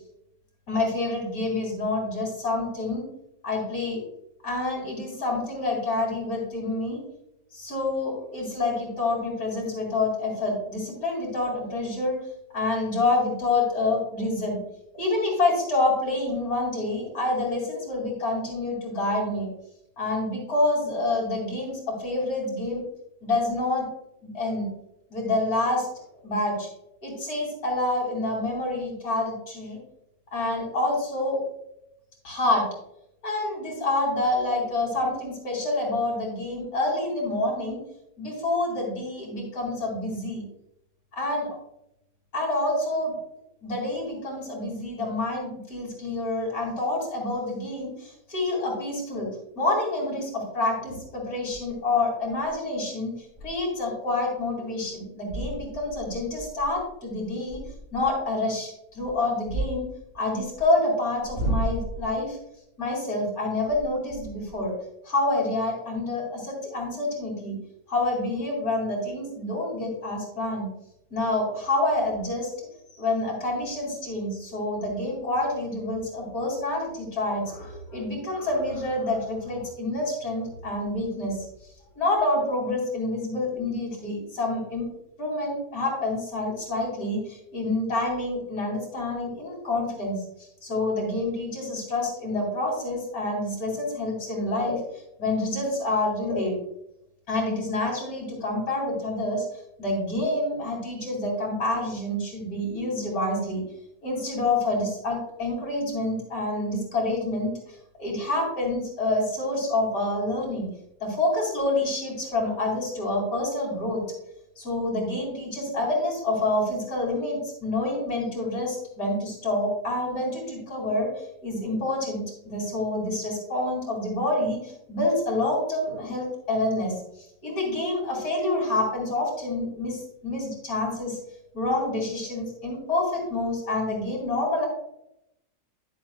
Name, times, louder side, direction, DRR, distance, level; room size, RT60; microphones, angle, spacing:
voice 1, 0.7-3.0 3.4-4.0 4.4-7.0 7.5-12.2 12.5-14.6 14.9-19.5 20.0-22.8 23.2-23.9 24.2-24.7 25.1-25.9 26.2-26.7 27.0-29.8 30.3-31.4 32.2-32.7 33.2-37.8 38.2-40.4 41.1-41.5 42.3-43.1 43.6-49.3 49.5-53.1 53.4-57.6 57.9-59.9 60.1-62.4 62.8-64.7 65.0-67.6 67.9-70.7 71.1-72.7 72.9-81.5 81.9-84.9 85.2-96.5 97.3-99.4 99.8-103.6 104.0-110.7 111.0-114.0 114.6-131.2 131.5-134.7, left 2 dB, 70° left, -2 dB, 3.3 m, -27 dB
sound 1, 47.7-47.8 51.5-51.8 52.2-52.5 52.8-52.9 53.3-53.6 54.1-54.2 54.8-54.9 55.3-58.1 58.9-60.6 61.2-62.3 63.6-64.7, right 1 dB, 35° right, 3.2 m, -34 dB
11.5 x 7.5 x 2.3 m, 0.80 s
omnidirectional pair, 1.6 m